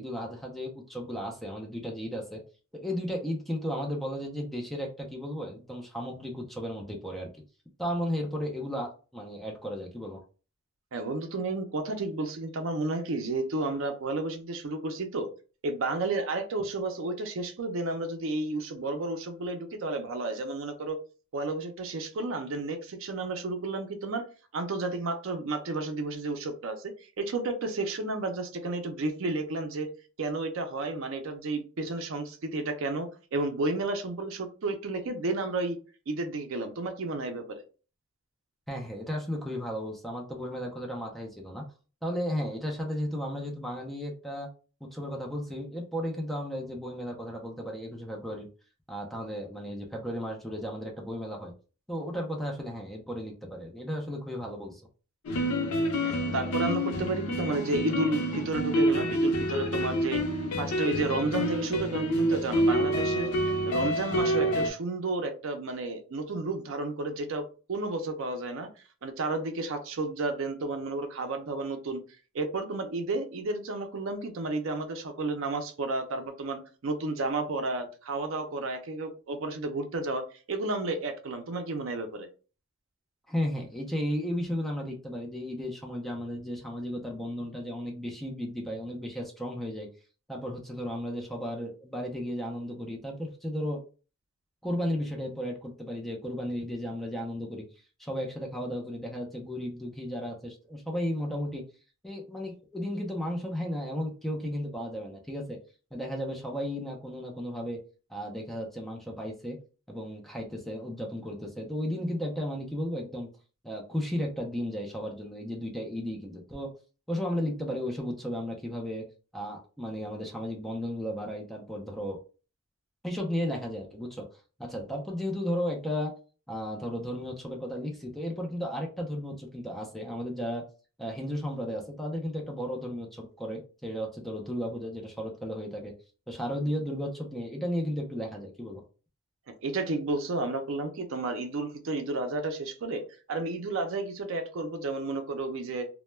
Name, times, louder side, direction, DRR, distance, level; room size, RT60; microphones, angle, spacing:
voice 1, 0.0-2.4 2.7-7.3 7.8-10.2 38.7-41.6 42.0-44.5 44.8-48.5 48.9-51.5 51.9-54.8 83.3-89.9 90.3-93.8 94.6-97.6 98.0-101.6 102.0-105.6 105.9-107.8 108.1-109.6 109.9-113.3 113.6-116.7 117.1-119.1 119.3-122.2 123.0-124.3 124.6-126.1 126.5-130.6 131.0-135.9 136.3-138.8, equal, ahead, -1 dB, 0.4 m, -34 dB
voice 2, 10.9-15.3 15.6-21.0 21.3-24.2 24.5-26.9 27.2-29.9 30.2-35.8 36.1-37.6 56.0-60.2 60.6-67.4 67.7-68.7 69.0-72.0 72.3-82.3 139.6-143.0 143.3-145.9, right 2 dB, 60° right, 6 dB, 0.5 m, -32 dB
sound 1, 55.3-64.7, equal, 85° left, 0.5 m, -28 dB
2.2 x 2.1 x 3.1 m, 0.36 s
head